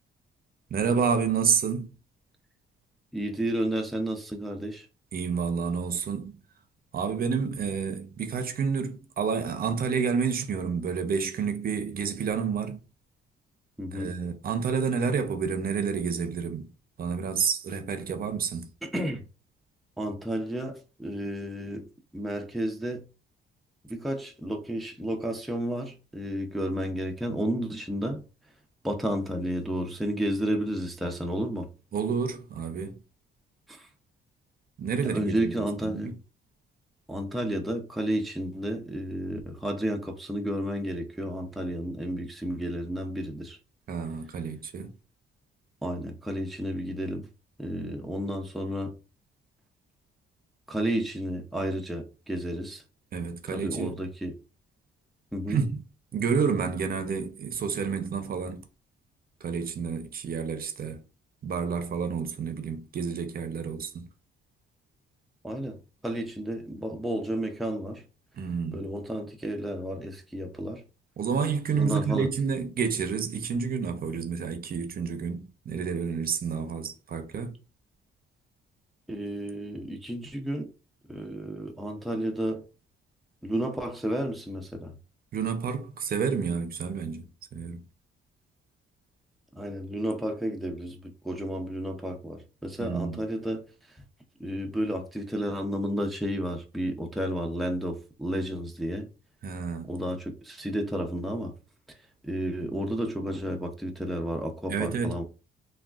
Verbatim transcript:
Merhaba abi, nasılsın? İyidir Önder, sen nasılsın kardeş? İyiyim vallahi, ne olsun. Abi benim e, birkaç gündür Alay Antalya'ya gelmeyi düşünüyorum. Böyle beş günlük bir gezi planım var. Hı E, hı. Antalya'da neler yapabilirim, nereleri gezebilirim? Bana biraz rehberlik yapar mısın? Antalya e, merkezde birkaç location, lokasyon var e, görmen gereken. Onun dışında Batı Antalya'ya doğru seni gezdirebiliriz istersen, olur mu? Olur abi. Ya Nereleri öncelikle gezebiliriz Antalya, peki? Antalya'da kale içinde e, Hadrian Kapısı'nı görmen gerekiyor. Antalya'nın en büyük simgelerinden biridir. Ha, Kaleiçi. Aynen, kale içine bir gidelim. E, ondan sonra kale içini ayrıca gezeriz. Evet, Tabii Kaleiçi. oradaki. Hı hı. Görüyorum ben genelde e, sosyal medyadan falan kale içindeki yerler işte. Barlar falan olsun, ne bileyim, gezecek yerler olsun. Aynen. Kale içinde ba- bolca mekan var. Böyle Hmm. otantik evler var, eski yapılar. O zaman ilk günümüzü Bunlar kale falan. içinde geçiririz. İkinci gün ne yapabiliriz? Mesela iki, üçüncü gün. Nereleri önerirsin daha fazla farklı? Ee, ikinci gün e, Antalya'da Luna Park sever misin mesela? Luna Park severim ya. Güzel bence. Severim. Aynen, Luna Park'a gidebiliriz. Bir, kocaman bir Luna Park var. Mesela Hmm. Antalya'da e, böyle aktiviteler anlamında şey var. Bir otel var, Land of Legends diye. Ha. O daha çok Side tarafında ama e, orada da çok acayip aktiviteler var. Evet, Aquapark evet. falan.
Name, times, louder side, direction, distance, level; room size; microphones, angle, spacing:
voice 1, 0.7-1.9 5.1-6.3 6.9-12.8 13.9-16.7 17.0-18.7 31.9-33.0 34.8-36.1 43.9-44.9 53.1-53.9 55.5-55.8 56.1-58.6 59.4-61.0 61.4-64.1 68.3-68.8 71.2-77.5 85.3-87.8 92.8-93.2 99.4-99.9 104.7-105.2, right 6 dB, 50° right, 0.6 m, -29 dB
voice 2, 3.1-4.9 13.8-14.1 18.8-19.2 20.0-21.9 22.1-23.0 23.9-28.2 28.8-31.7 33.7-33.9 35.1-36.1 37.1-43.6 45.8-47.3 47.6-48.9 50.7-52.8 53.5-54.3 55.3-55.6 65.4-65.8 66.0-68.0 68.7-70.8 71.8-72.3 79.1-80.7 81.1-82.6 83.4-84.9 89.6-94.0 94.4-99.1 99.9-101.5 102.2-105.2, equal, ahead, 0.5 m, -32 dB
3.5 x 2.3 x 2.3 m
cardioid pair, 90°, 20 cm